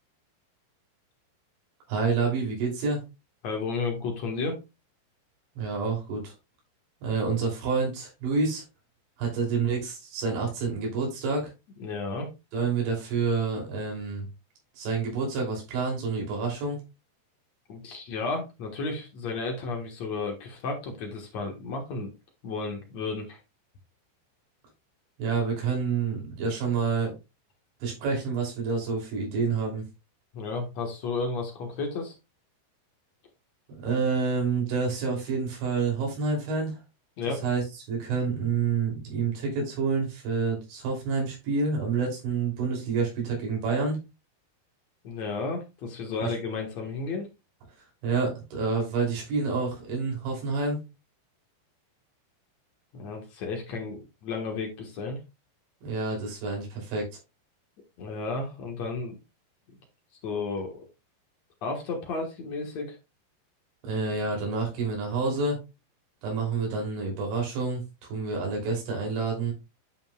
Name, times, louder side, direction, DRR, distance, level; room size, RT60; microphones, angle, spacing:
voice 1, 1.9-3.0 5.6-6.3 7.0-8.6 9.2-11.5 12.5-14.3 14.8-16.8 25.2-27.1 27.8-29.8 33.8-36.8 37.4-37.6 37.9-44.0 46.2-46.3 48.0-50.8 55.8-57.1 63.8-65.6 66.2-69.5, right 4 dB, 85° right, 0 dB, 5.3 m, -28 dB
voice 2, 3.4-4.6 11.8-12.3 17.7-22.1 22.4-23.4 30.3-32.1 37.2-37.5 45.0-47.3 52.9-55.2 58.0-59.2 60.2-60.9 61.6-63.0, left 4 dB, 65° left, 2 dB, 1.7 m, -33 dB
11.5 x 5.5 x 2.3 m, 0.25 s
omnidirectional pair, 5.1 m